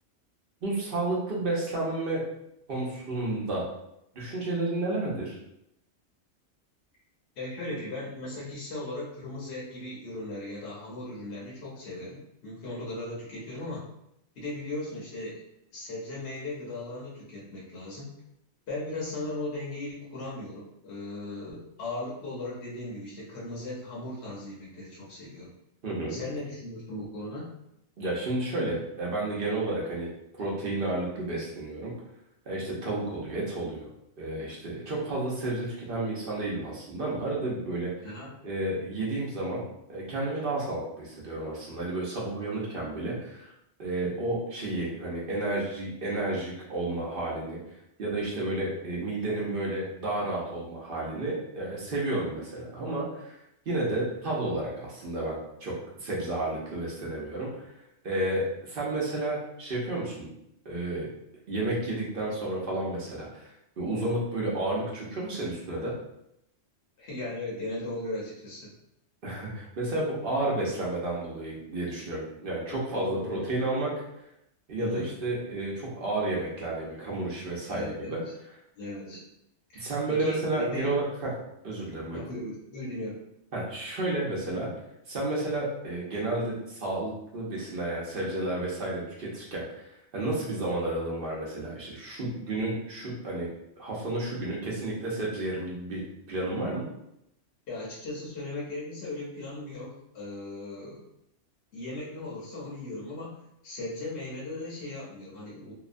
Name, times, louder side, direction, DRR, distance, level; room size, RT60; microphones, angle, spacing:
voice 1, 0.6-2.2 2.7-3.7 4.1-5.4 25.8-26.2 28.0-31.9 32.5-33.8 34.2-37.9 38.4-43.5 43.8-47.6 48.0-53.4 53.7-55.7 56.0-57.7 58.0-60.3 60.6-61.1 61.5-65.9 69.2-73.9 74.7-78.2 79.7-81.3 81.6-82.2 83.5-84.7 85.1-89.8 90.1-93.5 93.8-96.8, right 2 dB, 55° right, -4 dB, 0.8 m, -31 dB
voice 2, 7.4-13.9 14.4-15.4 15.7-18.2 18.7-25.5 26.1-27.5 38.0-38.3 67.0-68.7 72.9-73.5 74.8-75.1 77.7-78.2 78.8-79.2 79.7-80.9 82.1-83.2 97.7-101.1 101.7-105.7, left 2 dB, 65° left, -6 dB, 1.0 m, -37 dB
2.8 x 2.1 x 2.5 m, 0.81 s
omnidirectional pair, 1.2 m